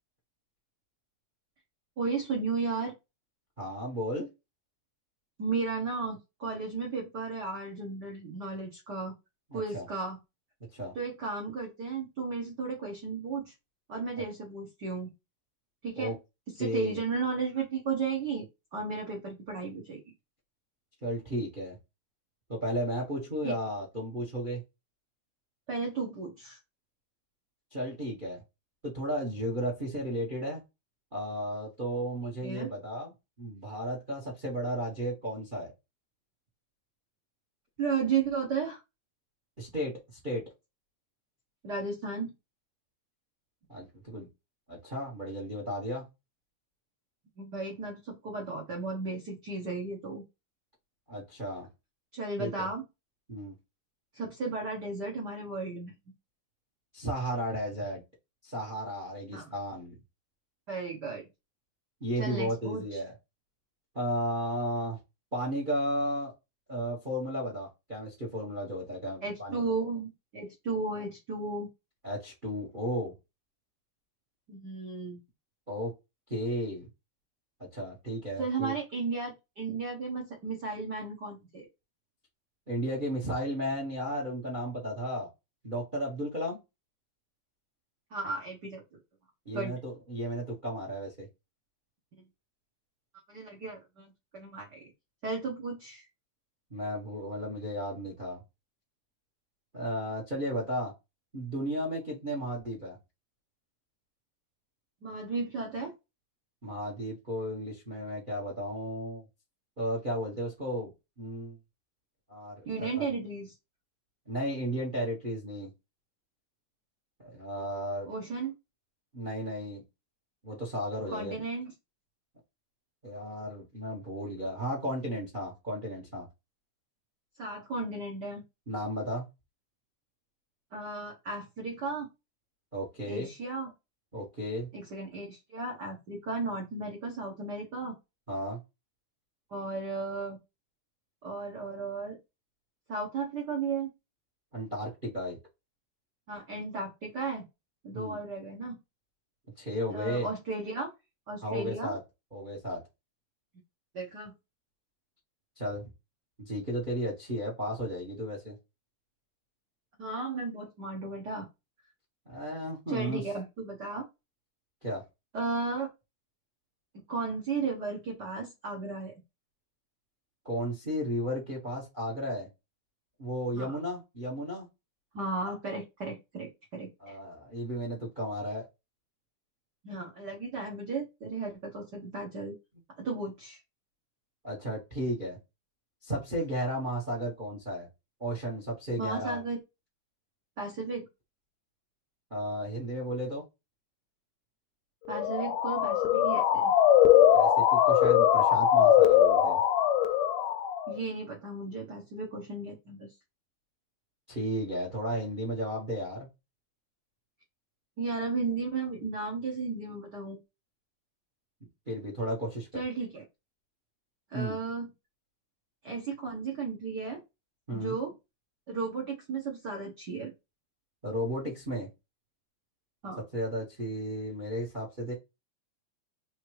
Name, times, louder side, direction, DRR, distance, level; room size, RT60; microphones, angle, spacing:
voice 1, 2.0-2.9 5.4-9.1 9.5-10.2 10.9-13.5 13.9-15.1 15.8-16.2 16.6-18.5 18.7-20.0 25.7-26.6 32.4-32.7 37.8-38.8 41.6-42.3 47.4-50.2 52.1-52.8 54.1-55.9 59.3-59.5 60.7-61.3 62.2-63.0 69.2-71.7 74.5-75.2 78.4-81.6 88.1-88.8 89.5-89.8 93.3-94.9 95.2-96.1 105.0-105.9 112.6-113.5 118.1-118.5 121.1-121.7 127.4-128.4 130.7-132.1 133.1-133.7 134.7-138.0 139.5-140.4 141.2-142.2 142.9-143.9 146.3-147.5 147.8-148.8 149.9-150.9 151.3-152.0 153.9-154.3 160.0-161.5 162.9-164.1 165.3-165.9 167.1-169.1 173.5-173.8 175.1-177.2 179.8-182.5 183.0-183.6 189.0-189.6 190.6-191.1 195.1-196.7 200.9-203.1 208.0-210.4 212.7-213.2 214.3-214.9 215.8-217.2 217.7-218.1 218.7-220.3 223.0-223.2, right 4 dB, 75° right, 0 dB, 0.9 m, -34 dB
voice 2, 3.6-4.3 9.5-9.9 10.7-10.9 16.0-16.1 16.6-17.0 21.0-21.8 22.5-24.6 27.7-28.4 28.8-30.6 31.1-35.7 39.6-40.4 43.7-44.3 44.7-46.1 51.1-51.7 52.4-52.7 53.3-53.5 56.9-58.0 58.4-60.0 62.0-63.1 63.9-65.0 65.3-66.3 66.7-69.6 72.0-73.1 75.7-75.9 76.3-76.9 77.7-78.7 82.7-85.3 85.6-86.6 89.4-91.3 96.7-98.4 99.7-100.9 101.3-103.0 106.6-109.2 109.8-110.9 111.2-111.6 112.3-113.1 114.3-115.7 117.2-118.1 119.1-119.8 120.4-121.3 123.0-126.3 128.7-129.3 132.7-133.3 134.1-134.7 138.3-138.6 144.5-145.4 147.9-148.2 149.6-150.3 151.4-152.0 152.3-152.8 155.6-155.8 156.4-158.6 162.2-163.2 164.8-165.0 170.4-172.5 173.2-174.7 177.0-178.7 184.4-185.4 186.0-187.9 188.2-189.4 192.3-193.4 197.3-199.6 204.3-206.3 211.9-212.8 214.3-214.6 217.7-218.0 221.0-221.9 223.3-225.1, equal, 45° right, 0 dB, 0.6 m, -34 dB
Motor vehicle (road) / Siren, 195.1-201.0, left 10 dB, 80° left, 2.0 m, -22 dB
4.9 x 3.2 x 3.1 m, 0.23 s
omnidirectional pair, 3.6 m